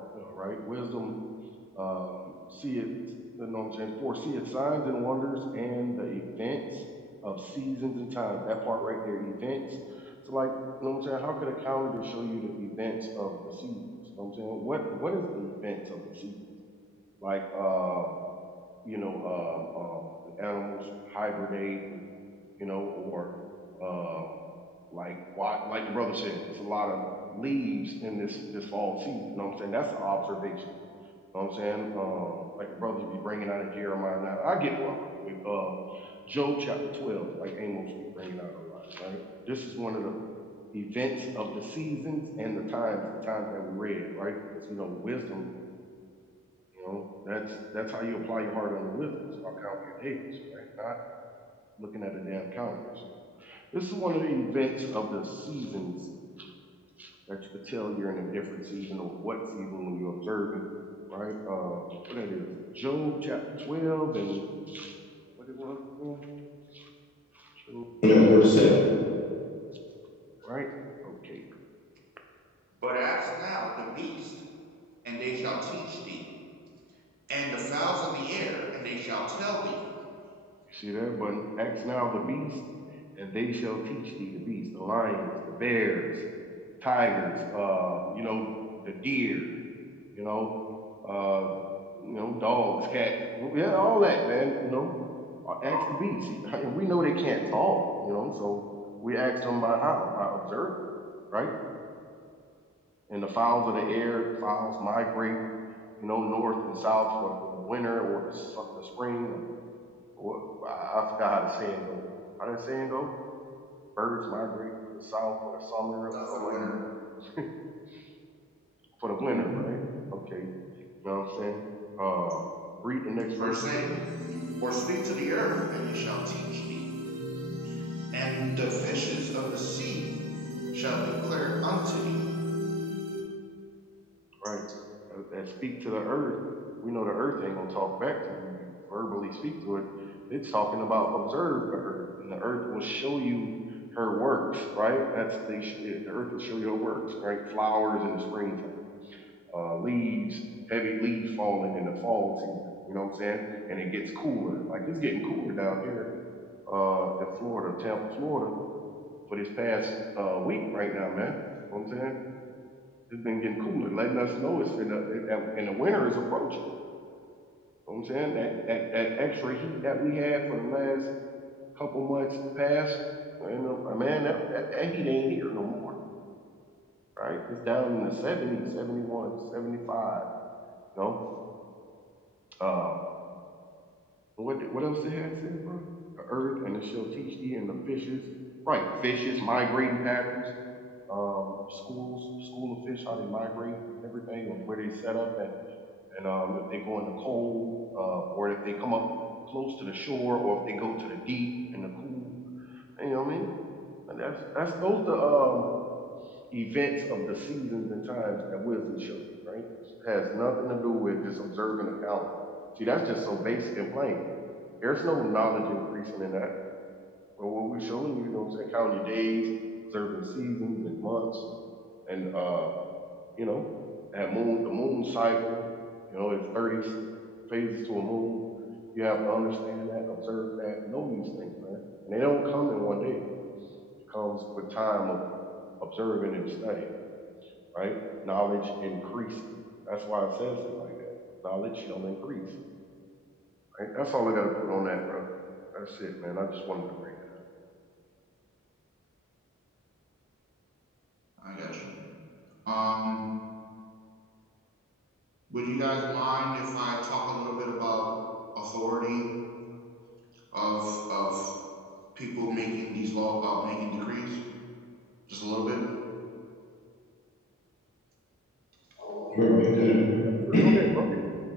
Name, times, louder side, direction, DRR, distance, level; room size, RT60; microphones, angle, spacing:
voice 1, 0.1-1.1 1.8-2.9 3.4-6.8 7.2-13.8 14.2-16.4 17.2-18.2 18.8-22.0 22.6-23.3 23.8-24.4 24.9-27.0 27.3-30.6 31.3-39.2 39.5-40.1 40.7-44.4 44.7-45.5 46.7-50.2 50.5-51.0 51.8-52.8 53.4-56.1 56.4-56.5 57.0-60.6 61.1-62.5 62.7-64.9 65.4-66.3 66.7-66.9 67.3-68.9 70.4-70.7 71.0-71.4 80.7-82.6 83.2-86.2 86.8-88.5 88.8-89.5 90.1-90.5 91.0-91.5 92.0-94.9 95.4-98.6 99.0-100.7 101.3-101.5 103.1-105.4 106.0-109.4 110.2-112.0 112.4-113.1 114.0-114.7 115.0-116.8 117.2-117.5 117.9-118.1 119.0-119.8 120.1-120.5 121.0-121.6 122.0-122.5 122.8-123.6 134.4-134.6 135.1-136.3 136.8-139.8 140.3-143.5 143.9-148.7 149.0-150.4 150.7-152.6 152.9-153.4 153.7-156.1 156.7-158.5 159.3-161.4 161.7-162.1 163.1-166.6 167.9-171.1 171.8-173.0 173.4-175.9 177.2-180.3 181.0-181.2 182.6-183.0 184.4-185.9 186.2-188.2 188.7-190.5 191.1-193.8 194.0-195.5 196.1-199.1 199.5-202.4 202.7-203.5 204.1-205.6 206.5-209.7 210.0-212.3 212.8-214.2 214.8-216.5 217.4-219.5 219.9-221.4 222.1-222.7 223.4-223.6 224.1-225.6 226.1-226.9 227.5-228.4 228.9-231.8 232.1-233.2 234.1-235.2 235.8-236.9 237.7-238.0 238.2-239.4 239.9-241.1 241.4-242.4 243.7-245.2 245.7-247.4 270.2-271.1, right 1 dB, 5° right, 2 dB, 0.4 m, -31 dB
voice 2, 68.0-68.8 269.0-270.3 270.5-270.8, left 1 dB, 35° left, -4 dB, 0.9 m, -20 dB
voice 3, 72.8-74.3 75.0-76.2 77.3-79.7 95.7-95.8 116.1-116.7 119.3-119.7 123.3-123.8 124.6-126.8 127.6-127.8 128.1-130.1 130.7-132.1 251.4-251.9 252.7-253.2 255.5-258.1 258.5-259.3 260.5-261.5 262.2-264.4 265.3-265.8 271.0-271.2, right 1 dB, 45° right, -2 dB, 1.0 m, -31 dB
sound 1, 123.6-133.2, left 1 dB, 65° right, 0.9 m, -35 dB
7.1 x 3.6 x 4.1 m, 2.3 s
head